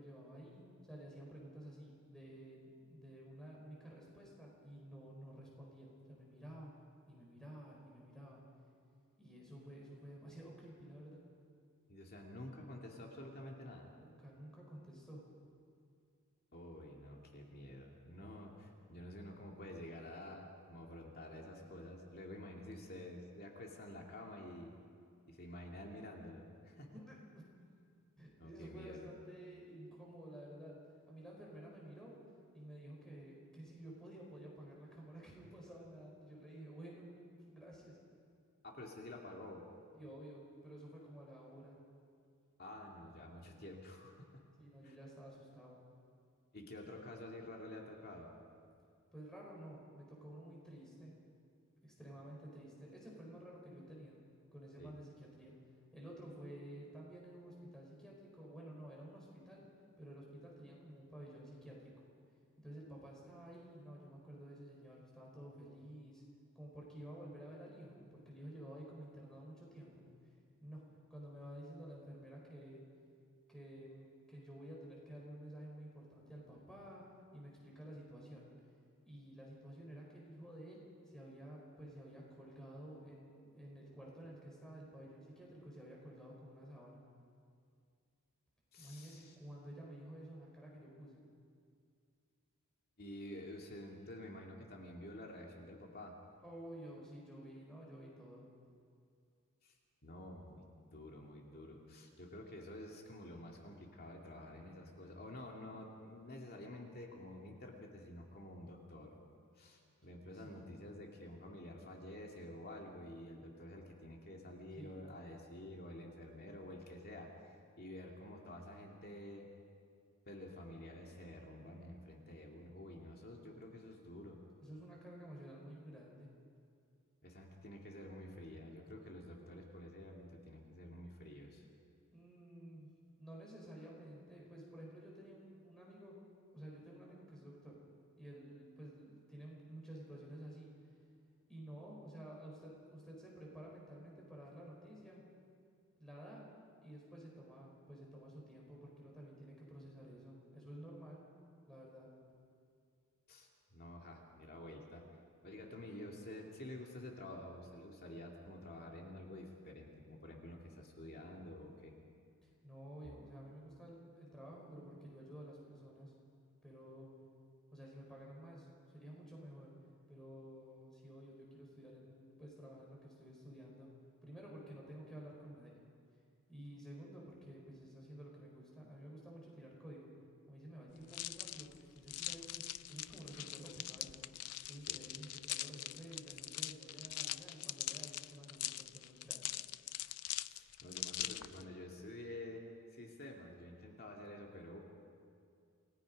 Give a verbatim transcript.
llevaba ahí, o sea, le hacían preguntas así, de, de una única respuesta y no, no respondía, o sea, me miraban y me miraban y me miraban y eso fue, eso fue demasiado creepy, la verdad. Y o sea, nunca contestó absolutamente nada. Nunca, nunca contestó. Uy, no, qué miedo. No, yo no sé uno cómo puede llegar a como afrontar esas cosas. Luego imagínense ustedes se acuestan en la cama y, y se imaginan mirándolo. No, eso fue bastante incómodo, la verdad. A mí la enfermera me miró y me dijo que, que si yo podía, podía apagar la cámara, que no pasaba nada. Yo le dije, bueno, gracias. Ah, pero usted sí la apagó. Y obvio, pero eso fue como a la hora. Ah, no, ya mucho tiempo. Sí, no, yo ya estaba asustado. ¿Y qué otro caso así raro le ha tocado? Pues raro no, me tocó uno muy triste, extremadamente triste. Ese fue el más raro que yo he tenido, con ese sí. man de psiquiatría. El otro fue también en un hospital psiquiátrico, bueno, no, era un hospital, pero el hospital tenía como un pabellón psiquiátrico. Entonces el papá estaba ahí, no, yo me acuerdo de ese señor, estaba todo feliz, como porque iba a volver a ver al hijo, porque el hijo llevaba ahí como internado mucho tiempo. No, cuando me va diciendo la enfermera que, que, que yo voy a tener que darle un mensaje muy importante al papá y me explica la situación. Y la situación era que el hijo de él se había, pues, se había colgado en, en el cuarto en el que estaba el pabellón psiquiátrico, se había colgado con una sábana. Imagínense cuando ella me dijo eso, la cara que yo puse. Y usted, entonces me imagino que también vio la reacción del papá. Oh, yo sí, yo vi, no, yo vi todo. No, muy duro, muy duro. Yo creo que eso es como lo más complicado de trabajar en esas cosas. O no, no necesariamente como un intérprete, sino como un doctor. Por ejemplo, esas noticias de que un familiar fallece o algo y el doctor es el que tiene que salir a decir, o el enfermero, o el que sea, y ver cómo toda esa gente, pues los familiares se derrumban enfrente de uno. Uy, no, eso, yo creo que eso es duro. Eso es una carga emocional muy grande. Esa gente tiene que ser muy fría. Yo creo que los doctores por ese ámbito tienen que ser muy fríos. Mm, no necesariamente. Pues, por ejemplo, yo tenía un, un amigo, o sea, yo tengo un amigo que es doctor y él, pues, tiene muchas situaciones así. Y no, o sea, usted, usted se prepara mentalmente para dar la noticia, la da y después se toma, pues, se toma su tiempo porque uno también tiene que procesar eso. Eso es normal, la verdad. No, ja, mira vuelta. Oiga, Tommy, ¿a usted sí le gusta ese trabajo? ¿A usted le gustaría como trabajar en algo diferente? Como por ejemplo en lo que está estudiando o qué. No, o sea, a mí me gusta el, el trabajo, pero porque yo ayudo a las personas. Pero, o sea, si me pagaran más, sería mucho mejor. Pero sí, obvio, yo quiero estudiar, pues trabajar en lo que estoy estudiando. Primero porque no tengo que hablar con nadie. Y segundo porque pues está haciendo lo que me gusta. A mí me gusta mucho tirar código. A mí se me va el tiempo muy rápido. Yo es como resolver lo que sabes. No, yo me acuerdo que cuando yo estudié sistemas, yo intentaba hacer eso, pero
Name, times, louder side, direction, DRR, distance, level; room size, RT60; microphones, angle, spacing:
voice 1, 0.0-6.7 7.1-8.4 9.2-11.2 14.0-15.2 26.9-27.2 28.2-30.8 31.1-32.2 32.5-37.1 37.5-38.0 39.9-41.8 44.6-45.7 49.1-51.1 51.8-54.2 54.5-55.5 55.9-59.6 60.0-61.9 62.6-66.2 66.5-70.1 70.6-70.8 71.1-72.8 73.5-77.0 77.3-78.5 79.0-87.0 88.8-91.2 96.4-98.4 110.3-110.6 114.8-115.1 124.6-126.3 132.1-132.9 133.2-136.2 136.5-137.8 138.2-140.7 141.5-145.2 146.0-146.5 146.8-151.2 151.7-152.1 162.4-166.1 166.6-167.1 167.7-168.7 168.9-169.7 170.1-173.9 174.2-175.7 176.5-180.1 180.5-182.6 182.9-184.2 184.7-189.5, right 1 dB, 5° left, -4 dB, 4.6 m, -52 dB
voice 2, 11.9-13.9 16.5-24.7 25.3-26.9 28.4-29.1 38.6-39.7 42.6-44.4 44.8-45.0 46.5-48.3 54.8-55.0 88.7-89.4 93.0-96.2 99.6-99.7 100.0-100.6 100.9-109.2 109.6-117.3 117.8-119.5 120.3-124.4 127.2-131.6 153.3-155.1 155.4-162.0 184.9-185.0 190.5-192.6 192.9-194.8, left 1 dB, 45° left, 0 dB, 2.4 m, -50 dB
Climbing gear sound, 181.1-191.6, left 15 dB, 90° left, 0.5 m, -43 dB
29.0 x 19.5 x 5.2 m, 2.3 s
head